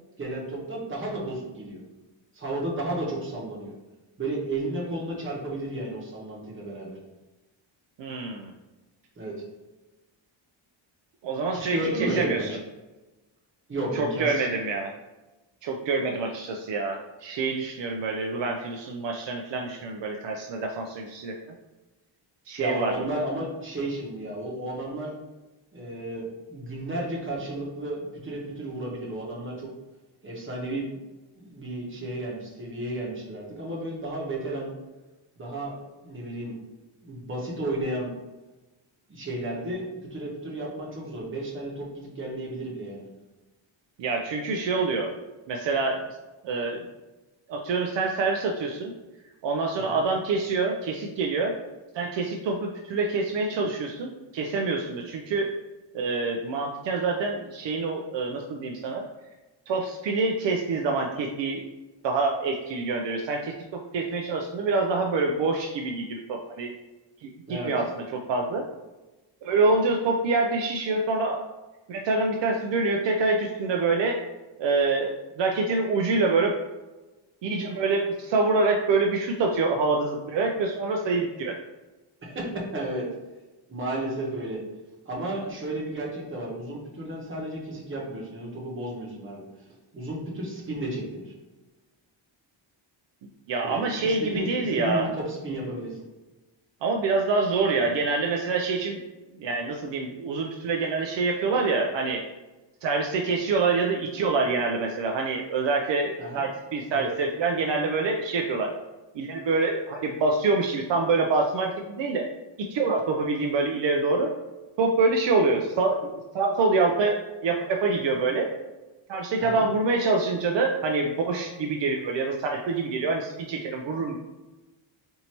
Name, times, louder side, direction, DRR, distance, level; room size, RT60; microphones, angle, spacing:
voice 1, 0.2-1.8 2.3-3.7 4.2-7.0 9.2-9.4 11.5-12.6 13.7-14.5 22.6-25.1 25.7-29.7 30.2-31.0 31.4-34.7 35.4-35.8 36.0-36.6 37.0-38.2 39.1-43.1 49.8-50.0 67.5-67.8 82.2-83.1 83.7-84.6 85.0-89.7 89.9-91.3 93.6-96.0 106.2-106.4 106.9-107.1 119.4-119.6, right 1 dB, 25° right, -3 dB, 1.0 m, -33 dB
voice 2, 8.0-8.5 11.2-12.5 13.9-14.9 15.6-21.4 22.5-22.9 44.0-45.1 45.5-46.0 46.4-46.8 47.5-48.9 49.4-51.5 51.9-55.5 55.9-59.0 59.7-61.6 62.0-66.7 67.2-67.8 68.3-68.7 69.4-71.4 71.9-74.2 74.6-76.5 77.4-81.6 93.5-95.1 96.8-99.0 99.4-102.2 102.8-108.7 109.1-112.3 112.7-114.3 114.8-118.5 119.1-124.2, right 3 dB, 65° right, 2 dB, 0.5 m, -26 dB
4.5 x 2.7 x 2.9 m, 1.1 s
cardioid pair, 130°, 48 cm